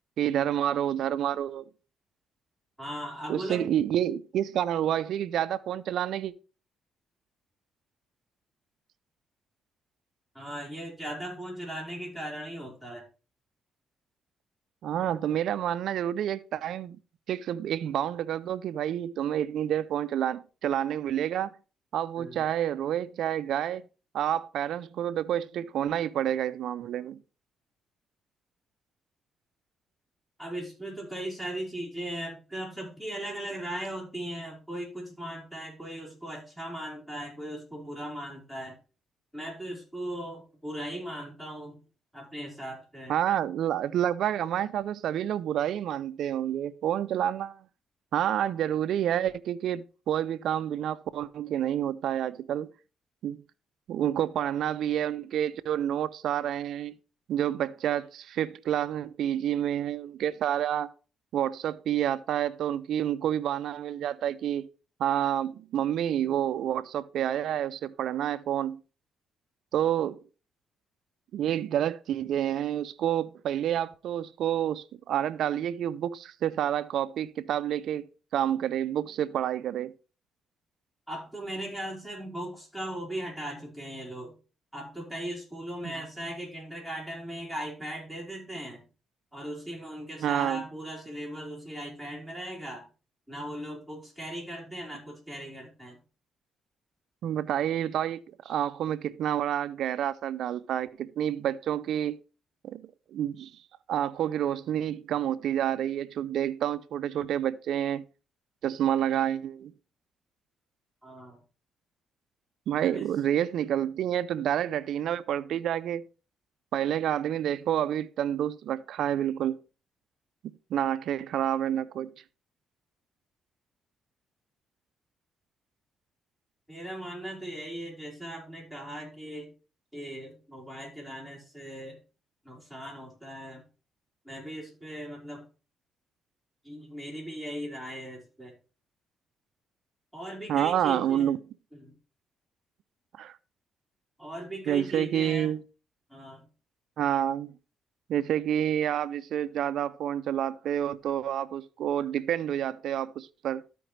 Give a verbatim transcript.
कि इधर मारो उधर मारो। हाँ तो अब बोलो। उससे ये किस कारण हुआ, इसी की ज्यादा फोन चलाने की। हाँ, ये ज्यादा फोन चलाने के कारण ही होता है। हाँ तो मेरा मानना जरूरी है, एक टाइम फिक्स, एक बाउंड कर दो कि भाई तुम्हें इतनी देर फोन चला चलाने को मिलेगा। अब वो हम्म। चाहे रोए चाहे गाए, आप पेरेंट्स को तो देखो स्ट्रिक्ट होना ही पड़ेगा इस मामले में। अब इसमें तो कई सारी चीजें हैं, अब सबकी अलग अलग राय होती हैं, कोई कुछ मानता है, कोई उसको अच्छा मानता है, कोई उसको बुरा मानता है। मैं तो इसको बुरा ही मानता हूँ अपने हिसाब से। हाँ ल- लगभग हमारे हिसाब से सभी लोग बुराई मानते होंगे फोन चलाना। हाँ जरूरी है, क्योंकि कोई भी काम बिना फोन के नहीं होता है आजकल। उनको पढ़ना भी है, उनके जो नोट्स आ रहे हैं, जो बच्चा फिफ्थ क्लास में पीजी में है उनके सारा व्हाट्सएप पे ही आता है, तो उनकी उनको भी बहाना मिल जाता है कि हाँ मम्मी वो व्हाट्सएप पे आया है उससे पढ़ना है फोन। तो ये गलत चीजें हैं, उसको पहले आप तो उसको उस आदत डालिए कि वो बुक्स से सारा कॉपी किताब लेके काम करे, बुक से पढ़ाई करे। अब तो मेरे ख्याल से बुक्स का वो भी हटा चुके हैं ये लोग। अब तो कई स्कूलों में ऐसा है कि किंडरगार्टन में एक आईपैड दे देते हैं, और उसी में उनके सारा हाँ पूरा सिलेबस उसी आईपैड में रहेगा। ना वो लोग बुक्स कैरी करते हैं, ना कुछ कैरी करते हैं। बताइए बताइए, आंखों में कितना बड़ा गहरा असर डालता है, कितनी बच्चों की आंखों की रोशनी कम होती जा रही है। छुप देखता हूँ छोटे छोटे बच्चे हैं चश्मा लगाए हैं। हाँ। भाई अब इस रेस निकलती हैं तो डायरेक्ट रेटिना पे पड़ती जाके। पहले का आदमी देखो अभी तंदुरुस्त रखा है बिल्कुल, ना आंखें खराब है ना कुछ। मेरा मानना तो यही है, जैसा आपने कहा कि ये मोबाइल चलाने से नुकसान होता है। मैं भी इस पे मतलब, मेरी भी यही राय है इस पे। और भी कई हाँ चीजें हैं। उन हम्म, और भी कई जैसे चीजें कि हैं। हाँ। हाँ जैसे कि आप जैसे ज्यादा फोन चलाते हो तो आप उसको डिपेंड हो जाते हो आप उस पर।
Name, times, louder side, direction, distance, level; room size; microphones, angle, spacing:
voice 1, 0.2-1.6 3.3-6.3 14.8-17.0 17.3-21.5 21.9-23.8 24.1-27.2 43.1-47.6 48.1-52.7 53.2-53.4 53.9-56.9 57.3-60.9 61.3-64.7 65.0-68.8 69.7-70.2 71.3-79.9 85.8-85.9 90.2-90.6 97.2-102.2 102.6-102.8 103.1-103.5 103.9-108.0 108.6-109.7 112.7-116.0 116.7-119.6 120.4-122.1 140.5-141.4 143.2-143.4 144.7-145.6 147.0-147.5 148.1-153.6, right 10 dB, 75° right, 0.4 m, -29 dB
voice 2, 2.8-3.7 10.3-13.1 22.2-22.5 30.4-38.8 39.3-41.8 42.1-43.1 81.1-84.3 84.7-88.9 89.3-92.9 93.3-96.0 111.0-111.4 112.8-113.1 126.7-129.5 129.9-132.0 132.4-133.7 134.2-135.5 136.6-138.5 140.1-141.3 141.7-141.9 144.2-145.5 146.1-146.5, right 1 dB, 5° left, 4.5 m, -38 dB
13.5 x 5.0 x 3.2 m
cardioid pair, 90°, 0 cm